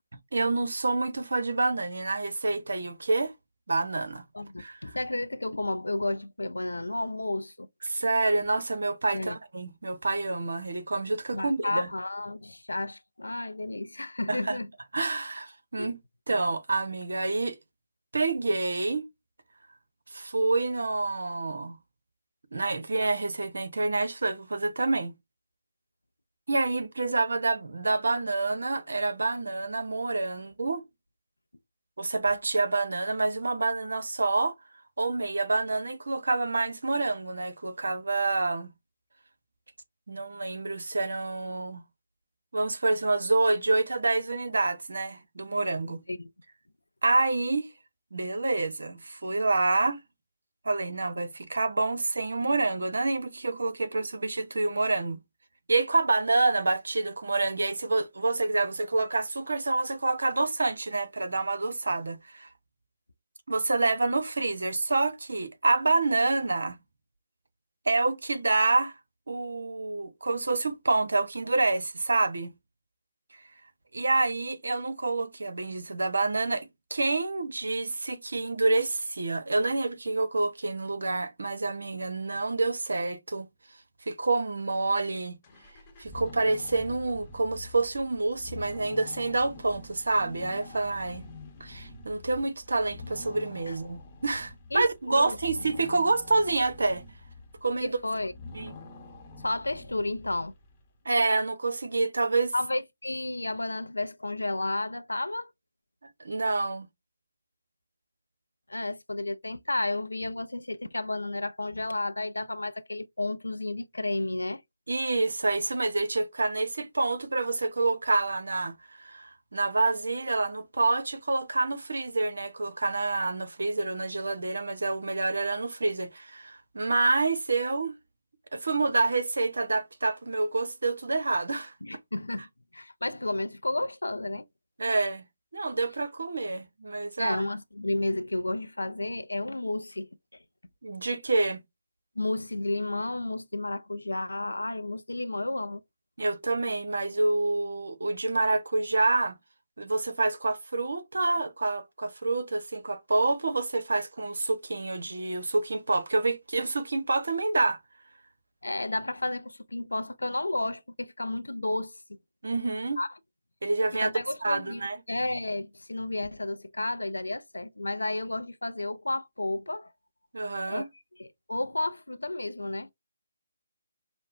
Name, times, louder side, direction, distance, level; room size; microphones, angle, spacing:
voice 1, 0.3-3.3 3.7-4.2 4.6-4.8 7.8-11.9 14.3-14.6 14.9-16.0 16.3-17.6 18.1-19.0 20.1-21.8 22.5-25.1 26.5-30.8 32.0-34.5 35.0-38.7 40.1-41.8 42.5-46.0 47.0-47.7 48.1-50.0 50.6-55.2 55.7-62.5 63.5-66.8 67.9-68.9 69.3-72.5 73.9-83.5 84.1-85.4 86.0-91.2 91.6-97.0 97.6-98.0 98.5-98.8 101.0-102.5 106.2-106.9 114.9-128.0 128.5-131.7 134.8-135.3 135.5-137.4 140.8-141.6 146.2-149.4 149.8-157.8 162.4-163.0 163.6-164.1 164.4-165.0 170.3-170.9, right 3 dB, 70° right, 0.8 m, -27 dB
voice 2, 4.3-7.7 9.1-9.4 11.3-14.7 15.8-15.9 46.1-46.3 93.7-93.8 94.7-95.4 97.8-98.3 99.4-100.5 102.5-105.5 108.7-114.6 131.8-132.5 132.7-134.4 137.2-140.1 142.2-145.8 158.6-162.0 163.0-163.1 164.0-169.9 170.7-170.8 171.2-172.9, left 2 dB, 80° left, 0.5 m, -32 dB
Aston Exhaust, 85.4-100.9, left 3 dB, 25° left, 0.9 m, -46 dB
5.2 x 2.0 x 2.5 m
figure-of-eight pair, 145°, 0 cm